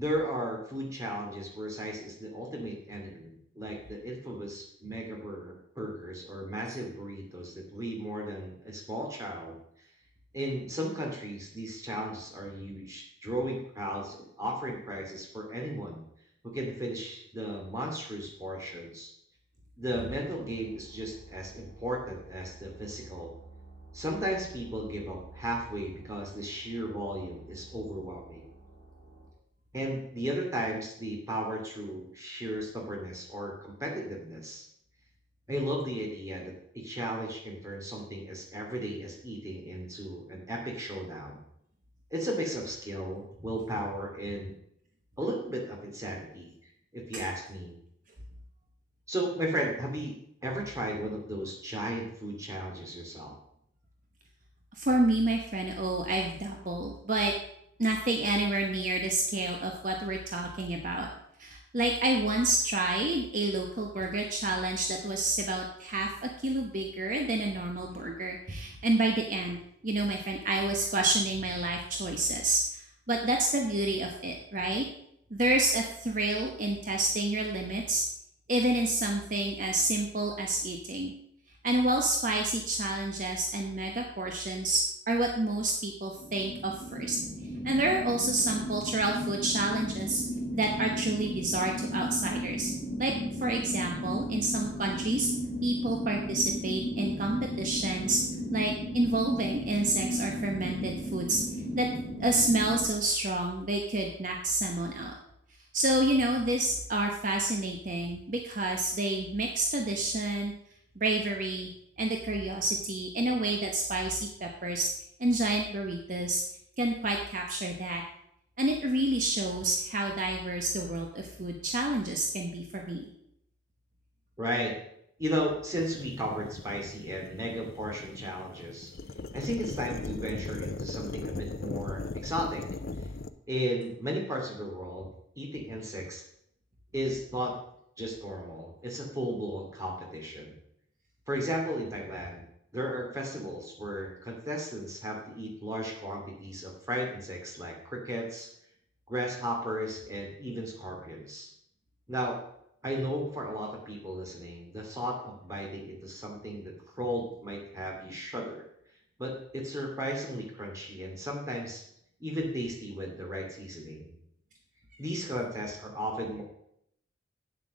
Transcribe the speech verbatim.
There are food challenges where size is the ultimate enemy, like the infamous mega burger, burgers or massive burritos that weigh more than a small child. In some countries, these challenges are huge, drawing crowds and offering prizes for anyone who can finish the monstrous portions. The mental game is just as important as the physical. Sometimes people give up halfway because the sheer volume is overwhelming. And the other times, they power through sheer stubbornness or competitiveness. I love the idea that a challenge can turn something as everyday as eating into an epic showdown. It's a mix of skill, willpower, and a little bit of insanity, if you ask me. So, my friend, have you ever tried one of those giant food challenges yourself? For me, my friend, oh, I've doubled, but nothing anywhere near the scale of what we're talking about. Like, I once tried a local burger challenge that was about half a kilo bigger than a normal burger. And by the end, you know, my friend, I was questioning my life choices. But that's the beauty of it, right? There's a thrill in testing your limits, even in something as simple as eating. And while spicy challenges and mega portions are what most people think of first, and there are also some cultural food challenges that are truly bizarre to outsiders. Like, for example, in some countries, people participate in competitions like involving insects or fermented foods that uh, smell so strong they could knock someone out. So, you know, these are fascinating because they mix tradition, bravery, and the curiosity in a way that spicy peppers and giant burritos can quite capture that. And it really shows how diverse the world of food challenges can be for me. Right. You know, since we covered spicy and mega portion challenges, I think it's time to venture into something a bit more exotic. In many parts of the world, eating insects is not just normal, it's a full blown competition. For example, in Thailand, there are festivals where contestants have to eat large quantities of fried insects like crickets, grasshoppers, and even scorpions. Now, I know for a lot of people listening, the thought of biting into something that crawled might have you shudder, but it's surprisingly crunchy and sometimes even tasty with the right seasoning. These contests are often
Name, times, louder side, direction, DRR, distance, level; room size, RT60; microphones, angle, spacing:
voice 1, 0.0-9.5 10.3-16.0 16.4-19.1 19.8-23.3 23.9-28.5 29.7-34.6 35.5-41.4 42.1-44.5 45.2-46.5 46.9-47.7 49.1-50.1 50.4-53.4 124.4-124.7 125.2-128.9 129.3-132.6 133.5-135.1 135.4-136.2 136.9-137.5 138.0-140.6 141.3-142.4 142.7-148.5 149.1-151.5 152.1-152.4 152.8-158.7 159.2-161.8 162.2-164.1 165.0-166.4, equal, 15° right, 0 dB, 2.5 m, -35 dB
sound 1, 20.4-29.3, right 2 dB, 65° right, 2.8 m, -51 dB
voice 2, 54.7-57.3 57.8-61.1 61.4-74.9 75.3-78.0 78.5-81.1 81.6-84.8 85.1-87.2 87.6-90.2 90.5-92.7 93.0-95.3 95.6-98.2 98.5-101.4 101.7-101.9 102.2-105.1 105.7-110.5 111.0-111.7 112.0-114.9 115.2-116.4 116.8-118.0 118.6-123.0, right 2 dB, 45° right, 2 dB, 1.0 m, -29 dB
sound 2, 86.2-102.9, equal, ahead, 2.5 m, -35 dB
sound 3, 125.8-133.3, left 3 dB, 55° left, 0.5 m, -39 dB
9.2 x 7.6 x 6.2 m, 0.74 s
head